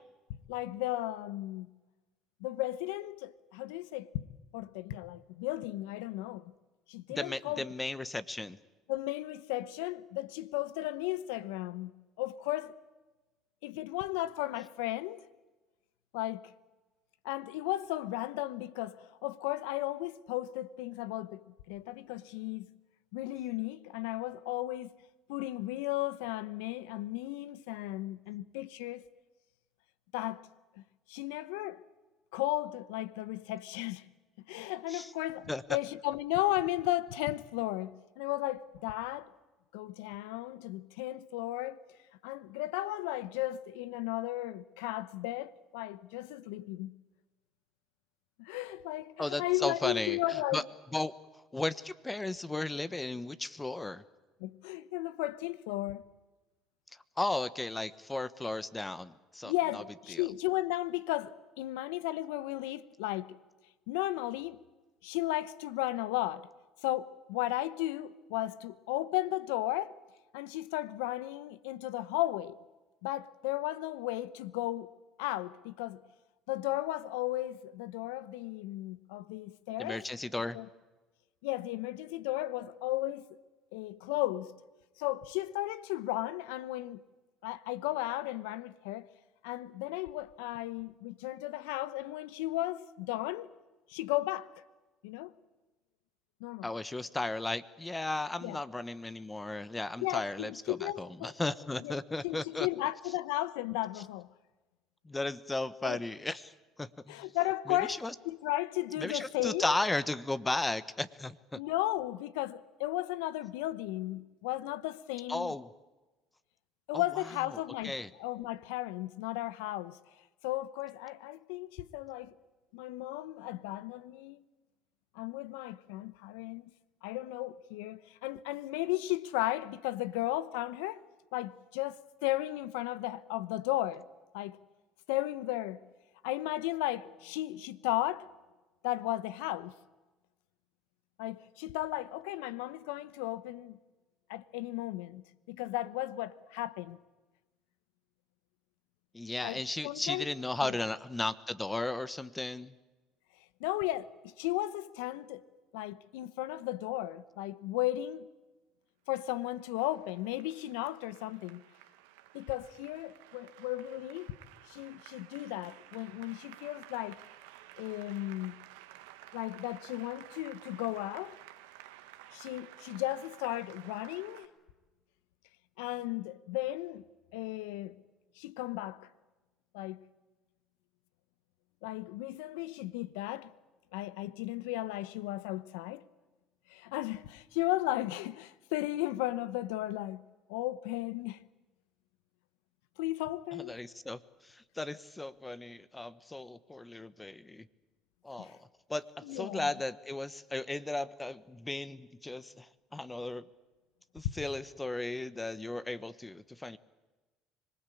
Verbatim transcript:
like the um, the resident, how do you say porteria, like building, I don't know, she The didn't ma- the call main reception. the main reception, that she posted on Instagram. Of course, if it was not for my friend, like, and it was so random because, of course, I always posted things about Greta because she's really unique, and I was always putting reels and, me- and memes and, and pictures that she never called like the reception. And of course, then she told me, no, I'm in the tenth floor. And I was like, Dad, go down to the tenth floor. And Greta was like just in another cat's bed, like just sleeping. Like Oh, I that's so imagine she funny. was But but where did your parents were living? In which floor? like in the fourteenth floor. Oh, okay, like four floors down. So Yes, no big deal. she she went down because in Manizales where we lived, like normally she likes to run a lot. So what I do was to open the door and she started running into the hallway. But there was no way to go out because the door was always the door of the of the The stairs. emergency door. Yes, the emergency door was always uh, closed. So she started to run, and when I, I go out and run with her, and then I, w- I returned to the house, and when she was done, she go back, you know, normal. Oh, she was tired. Like, yeah, I'm Yeah. not running anymore. Yeah, I'm Yeah, tired. she, Let's she go back home. just, yeah, she, she came back to the house, and that was all. That is so funny. But of Maybe course, she was she tried to do maybe the she was too same. tired to go back. No, because it was another building, was not the same. Oh, It oh was the house wow. of my Okay. of my parents, not our house. So of course, I I think she said like my mom abandoned me. I'm with my grandparents. I don't know here, and and maybe she tried because the girl found her like just staring in front of the of the door, like staring there. I imagine like she she thought that was the house. Like she thought like okay, my mom is going to open at any moment because that was what happened. Yeah, Like and she she sometimes, didn't know how to yeah. kno- knock the door or something. No, yeah, she was stand like in front of the door, like waiting for someone to open. Maybe she knocked or something. Because here, where, where we live, she she do that when when she feels like um like that she wants to to go out. She she just start running, and then uh, she come back like Like recently she did that. I, I didn't realize she was outside. And she was like sitting in front of the door, like, open, please open. That is so that is so funny. Um, so poor little baby. Oh, but I'm so glad Yeah. that it was. I ended up uh, being just another silly story that you were able to to find.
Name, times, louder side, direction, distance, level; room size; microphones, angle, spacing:
voice 1, 0.5-1.7 2.4-4.3 4.5-6.5 6.9-7.6 8.9-11.9 12.2-12.7 13.6-15.2 16.1-16.5 17.2-22.7 23.1-25.0 25.3-29.0 30.1-30.4 30.8-30.9 31.1-31.8 32.3-34.1 34.5-39.3 39.7-41.8 42.2-47.0 48.4-50.6 54.4-56.0 59.4-63.4 63.9-64.6 65.0-66.5 66.8-69.9 70.3-72.6 73.0-74.9 75.2-76.0 76.5-80.0 80.5-80.7 81.4-83.3 83.7-84.5 85.0-87.0 87.4-89.1 89.4-93.5 93.9-94.5 95.0-95.3 96.4-96.7 98.4-98.6 100.0-101.3 101.8-101.9 102.2-104.3 105.8-106.0 107.1-109.8 111.5-115.5 116.9-117.9 118.2-120.0 120.4-122.3 122.7-124.4 125.1-126.6 127.0-131.0 131.3-134.0 134.3-134.6 135.1-135.8 136.2-138.3 138.8-139.7 141.2-143.8 144.3-147.0 149.4-150.3 150.6-150.8 153.6-155.4 155.7-158.3 159.1-161.6 162.3-164.3 164.7-167.2 167.8-168.6 169.3-171.4 172.3-174.5 175.8-177.0 177.3-178.0 178.4-179.1 179.7-180.0 181.8-183.5 183.9-186.0 186.7-190.2 190.5-191.4 193.0-193.8 198.4-198.5 199.2-199.7, left 16 dB, 85° left, 0.8 m, -35 dB
voice 2, 7.1-8.6 34.9-35.1 35.5-35.8 49.2-50.6 50.9-54.0 57.2-59.8 60.1-60.2 79.8-80.6 96.6-102.7 105.0-107.3 107.7-108.1 109.0-111.6 115.3-115.7 116.9-117.0 117.8-118.1 149.1-152.7 193.5-197.7 198.2-203.4 204.1-206.8, left 2 dB, 15° left, 1.2 m, -35 dB
Applause, 159.1-174.5, right 14 dB, 85° right, 1.5 m, -54 dB
25.5 x 20.5 x 8.6 m
supercardioid pair, 75°, 0 cm